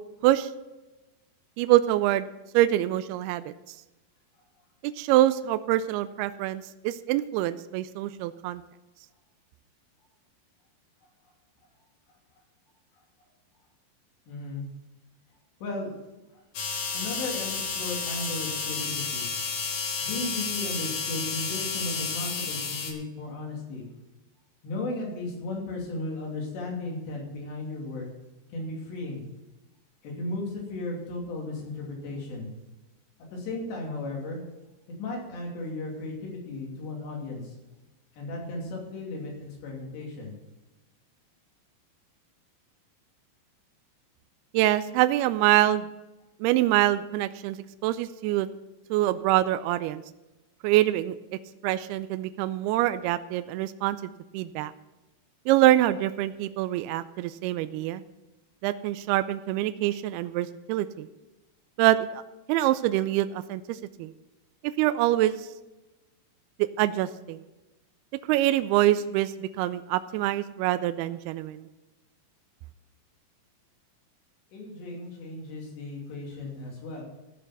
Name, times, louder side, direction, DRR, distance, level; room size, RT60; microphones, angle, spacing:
voice 1, 1.6-2.3 2.5-3.5 5.0-8.6 44.5-45.9 46.4-47.6 47.8-48.5 48.9-50.0 50.6-51.2 51.6-54.0 54.3-54.7 55.5-58.0 58.6-61.1 61.8-62.2 62.5-64.1 64.8-65.5 66.8-67.4 68.3-71.7, right 14 dB, 85° right, 12 dB, 2.3 m, -25 dB
voice 2, 14.3-14.6 15.6-16.0 16.3-16.4 16.9-19.3 20.0-23.9 24.6-28.1 28.5-29.2 30.0-32.5 33.3-34.4 35.0-37.5 38.1-40.4 74.5-77.0, left 2 dB, 80° left, -1 dB, 5.0 m, -35 dB
maszyna do golenia shaving, 16.5-22.9, left 5 dB, 55° left, 2.4 m, -31 dB
14.0 x 6.8 x 6.0 m, 1.1 s
omnidirectional pair, 4.9 m